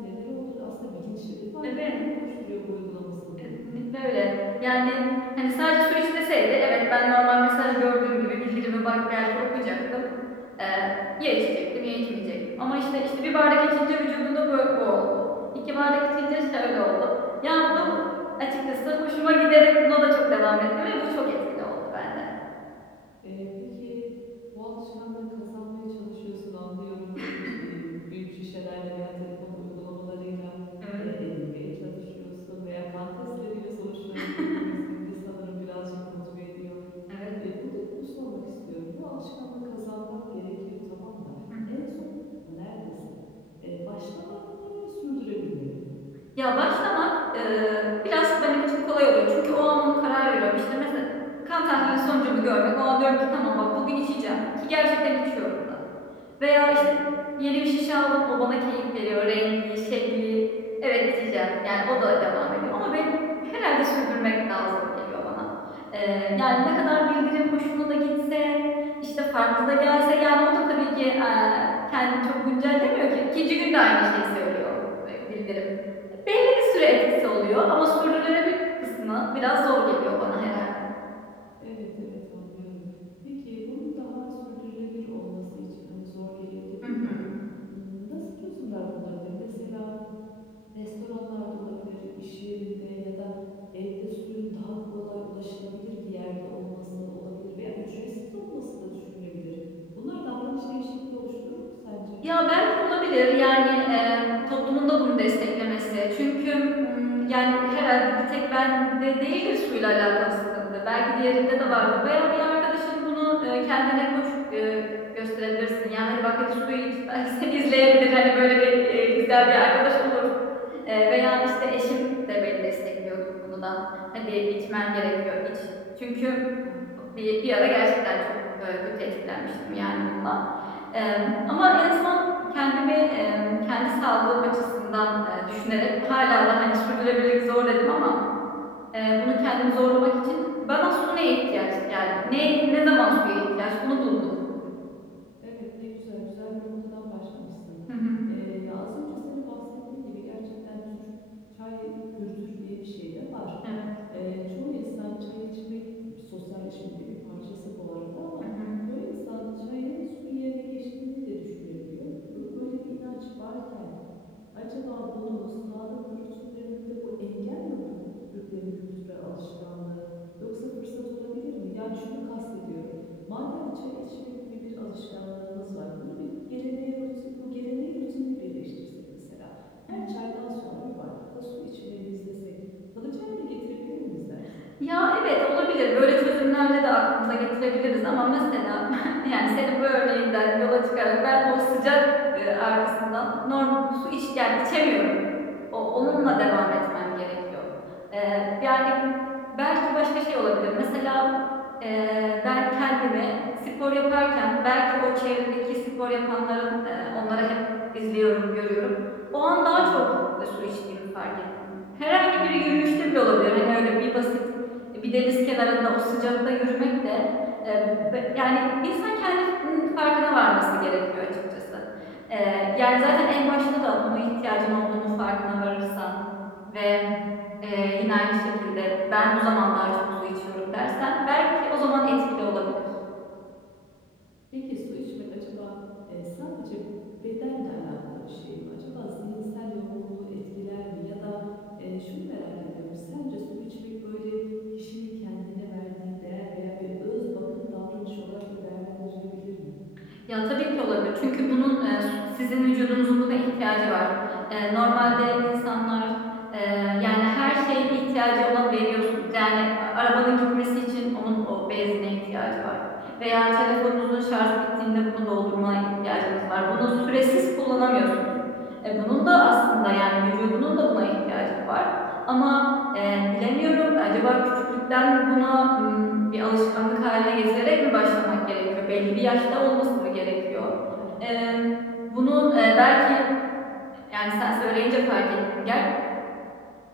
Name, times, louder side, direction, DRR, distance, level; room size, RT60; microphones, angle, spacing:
voice 1, 0.0-3.6 9.6-10.0 17.7-18.0 23.2-24.1 24.5-30.6 31.0-36.8 37.4-41.3 41.7-43.2 43.6-45.9 51.8-52.0 56.8-56.9 66.3-66.6 75.1-75.2 81.6-82.8 83.2-87.2 87.7-90.0 90.7-93.3 93.7-99.6 99.9-102.2 111.6-111.9 119.4-119.7 126.6-126.9 144.0-144.3 144.6-144.8 145.4-147.8 148.3-151.1 151.6-153.5 154.1-158.5 158.9-163.9 164.5-168.0 168.3-170.1 170.4-173.0 173.3-179.5 179.9-182.6 182.9-184.5 196.0-196.5 209.8-210.1 212.3-213.0 217.8-218.1 227.0-227.3 234.5-235.7 236.1-236.8 237.2-241.5 241.8-249.8 255.0-255.4 266.5-267.0 280.9-281.3, left 1 dB, 65° left, -6 dB, 0.4 m, -36 dB
voice 2, 1.6-2.0 3.6-4.3 4.6-5.0 5.4-10.1 10.6-10.9 11.2-15.2 15.7-17.1 17.4-18.1 18.4-22.3 27.2-27.3 30.8-31.1 34.2-34.3 34.5-34.6 37.1-37.3 41.5-41.6 46.4-51.1 51.5-55.8 56.4-56.9 57.4-60.4 60.8-63.1 63.4-65.4 65.7-68.6 69.0-75.7 76.3-78.5 78.8-80.8 86.8-87.3 102.2-120.3 120.7-123.8 124.1-125.6 126.0-126.4 127.1-128.2 128.6-132.2 132.5-134.5 134.8-138.2 138.9-144.4 147.9-148.3 153.6-153.8 158.6-158.7 179.9-180.0 184.8-192.0 192.3-195.2 195.7-197.6 198.1-199.0 199.5-201.3 201.8-203.3 203.8-207.6 207.9-208.9 209.3-210.1 210.4-211.3 211.6-214.3 214.9-217.2 217.6-217.9 218.1-221.3 221.7-226.2 226.7-227.1 227.6-229.9 230.2-232.8 250.3-268.3 268.8-272.7 272.9-280.7 281.2-281.7 282.1-283.2 284.1-285.8, equal, 5° left, -7 dB, 0.4 m, -23 dB
2.5 x 2.3 x 2.3 m, 2.3 s
head